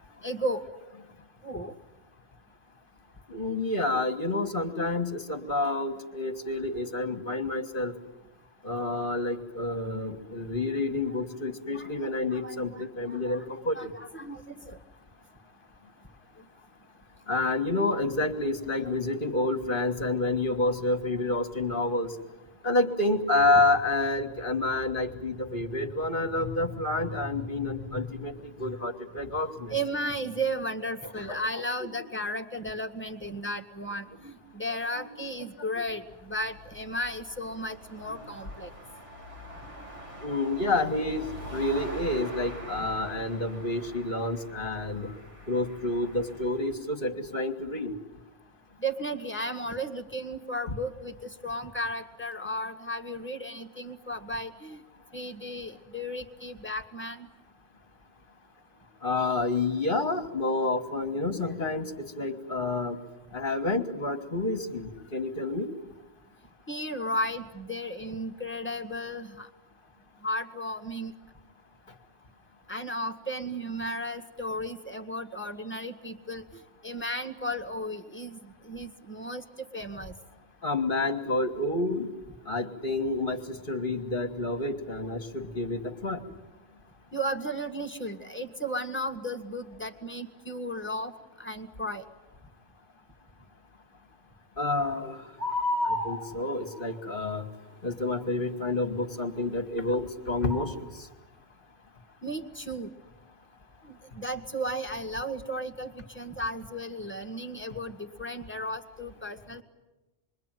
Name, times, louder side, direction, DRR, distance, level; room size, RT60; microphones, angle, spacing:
voice 1, 0.2-0.7 1.4-1.8 11.7-13.5 13.7-14.8 18.8-19.1 29.7-38.7 42.8-42.9 45.0-45.2 48.8-54.8 55.1-57.3 66.7-69.5 70.2-71.1 72.7-80.1 87.1-91.1 91.4-92.1 102.2-102.9 103.8-109.6, equal, 10° left, 4 dB, 1.8 m, -35 dB
voice 2, 3.3-7.9 8.6-13.9 17.3-22.1 22.6-28.3 28.6-29.8 31.2-31.4 35.0-35.1 35.7-35.8 38.1-38.2 40.2-45.1 45.5-47.9 59.0-63.0 63.3-65.7 80.6-82.1 82.5-86.2 94.6-95.2 95.8-97.5 97.8-100.7, left 2 dB, 45° left, 8 dB, 1.9 m, -29 dB
sound 1, 36.1-46.7, equal, 70° right, 6.1 m, -44 dB
sound 2, 95.4-96.8 100.5-100.8, left 1 dB, 35° right, 3.9 m, -29 dB
27.0 x 23.0 x 9.1 m, 1.0 s
omnidirectional pair, 1.3 m